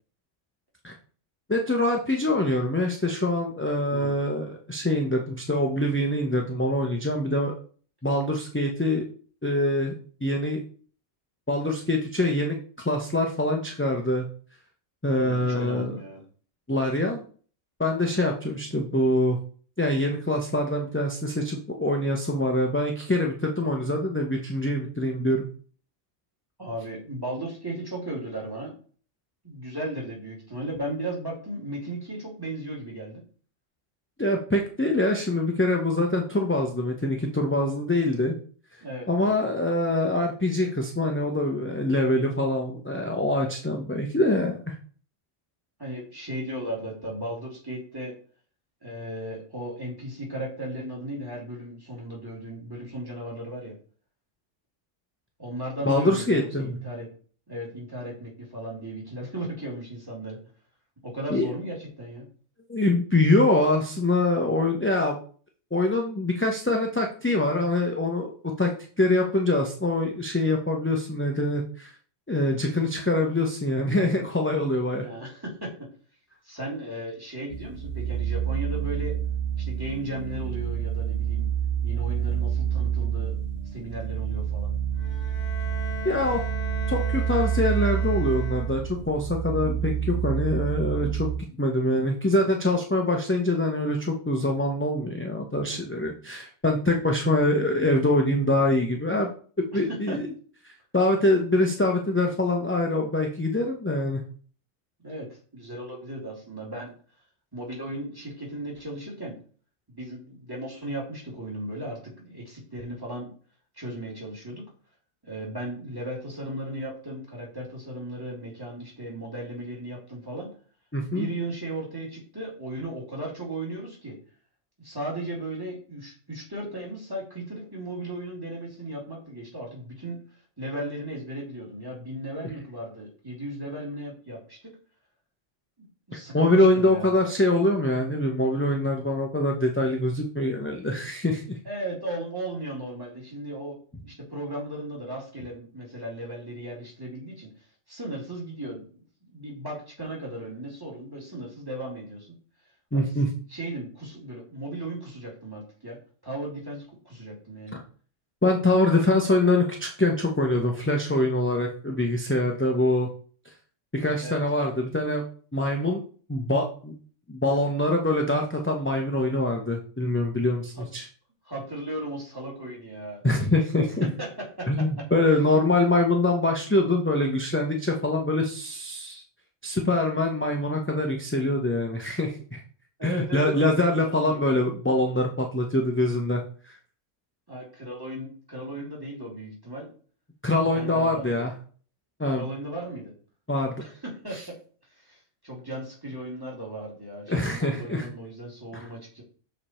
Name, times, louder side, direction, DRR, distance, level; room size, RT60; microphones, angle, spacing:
voice 1, 1.5-7.5 8.0-9.0 9.4-9.9 10.2-10.6 11.5-12.6 12.8-14.2 15.0-15.9 16.7-17.2 17.8-19.4 19.8-25.4 34.2-38.3 39.1-44.8 55.8-56.8 61.3-61.5 62.7-65.2 65.7-68.7 69.0-71.9 72.3-75.0 86.0-86.4 86.9-91.3 91.6-99.3 99.7-100.3 100.6-104.2 120.9-121.3 136.1-141.6 152.9-153.3 157.7-157.8 158.4-163.1 163.9-165.2 165.5-166.0 166.3-166.9 167.3-171.1 173.2-174.1 174.7-179.2 179.6-182.6 183.0-186.8 190.4-191.5 192.2-192.5 193.5-193.8 194.3-194.4 197.3-198.1 198.7-198.8, left 1 dB, 15° left, 1 dB, 0.6 m, -24 dB
voice 2, 15.1-16.2 26.6-28.8 29.4-33.2 38.8-39.3 45.8-48.2 48.8-53.8 55.4-57.1 57.5-60.4 61.0-62.3 75.0-75.9 76.4-79.2 79.6-81.5 81.8-83.4 83.6-84.7 95.6-95.8 99.7-100.2 105.0-106.9 107.5-109.4 109.9-113.3 113.8-114.6 115.2-120.5 121.0-124.2 124.8-130.2 130.6-134.7 135.8-137.1 141.6-147.5 147.9-148.9 149.3-152.3 152.9-153.1 153.5-157.8 164.2-164.4 170.8-170.9 171.5-173.2 174.0-175.0 175.5-175.6 183.0-184.5 187.5-189.9 190.7-191.5 192.3-193.1 193.8-194.6 195.0-199.2, right 1 dB, 15° right, -3 dB, 2.7 m, -36 dB
sound 1, 77.5-91.4, right 9 dB, 65° right, 1.4 m, -28 dB
Bowed string instrument, 85.0-89.1, left 5 dB, 40° left, 1.1 m, -38 dB
6.7 x 4.9 x 4.4 m, 0.43 s
omnidirectional pair, 1.3 m